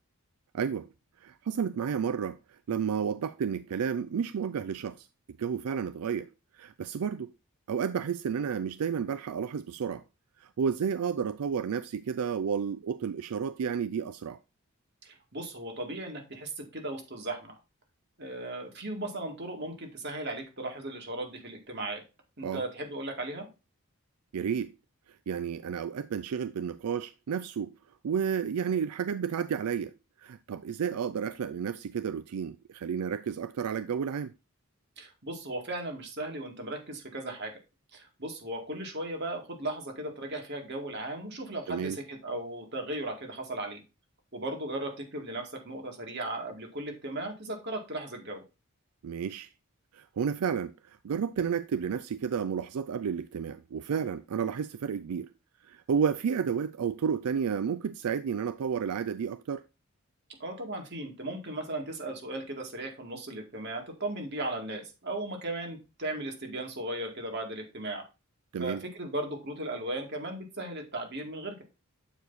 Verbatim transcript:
أيوه، حصلت معايا مرّة لمّا وضّحت إن الكلام مش موجه لشخص، الجو فعلًا اتغيّر، بس برضه أوقات باحس إن أنا مش دايمًا بالحق ألاحظ بسرعة، هو إزاي أقدر أطوّر نفسي كده والقط الإشارات يعني دي أسرع؟ بُص، هو طبيعي إنك تحس بكده وسط الزحمة. آآ في مثلًا طُرق ممكن تسهّل عليك تلاحظ الإشارات دي في الاجتماعات، أنت آه، تحب أقول لك عليها؟ يا ريت، يعني أنا أوقات بانشغل بالنقاش نفسه ويعني الحاجات بتعدّي عليّا، طب إزاي أقدر أخلق لنفسي كده روتين يخلّيني أركّز أكتر على الجو العام؟ بُص، هو فعلًا مش سهل وأنت مركّز في كذا حاجة. بُص، هو كل شوية بقى خُد لحظة كده تراجع فيها الجو العام وشوف لو حد تمام، سِكت أو تغيُّر كده حصل عليه. وبرضه جرّب تكتب لنفسك نقطة سريعة قبل كل اجتماع تذكّرك تلاحظ الجو. ماشي. هو أنا فعلًا جرّبت إن أنا أكتب لنفسي كده ملاحظات قبل الاجتماع، وفعلًا أنا لاحظت فرق كبير. هو في أدوات أو طرق تانية ممكن تساعدني إن أنا أطوّر العادة دي أكتر؟ آه طبعًا في، أنت ممكن مثلًا تسأل سؤال كده سريع في النُص الاجتماع تطمن بيه على الناس، أو ما كمان تعمل استبيان صغير كده بعد الاجتماع. تمام، ففكرة برضه كروت الألوان كمان بتسهّل التعبير من غير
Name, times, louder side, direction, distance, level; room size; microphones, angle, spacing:
voice 1, 0.5-0.9 1.2-7.3 7.7-10.0 10.4-14.4 22.4-22.6 24.3-24.7 25.3-27.7 28.0-29.9 30.2-34.3 41.7-42.0 49.0-49.5 49.9-55.3 55.6-59.6 68.5-68.8, right 7 dB, 85° right, 0.4 m, -31 dB
voice 2, 15.0-17.5 18.2-22.0 22.4-23.5 35.0-37.5 37.9-43.8 44.3-48.4 60.4-68.0 68.6-71.6, right 1 dB, 50° right, 2.2 m, -36 dB
8.2 x 4.8 x 4.0 m
head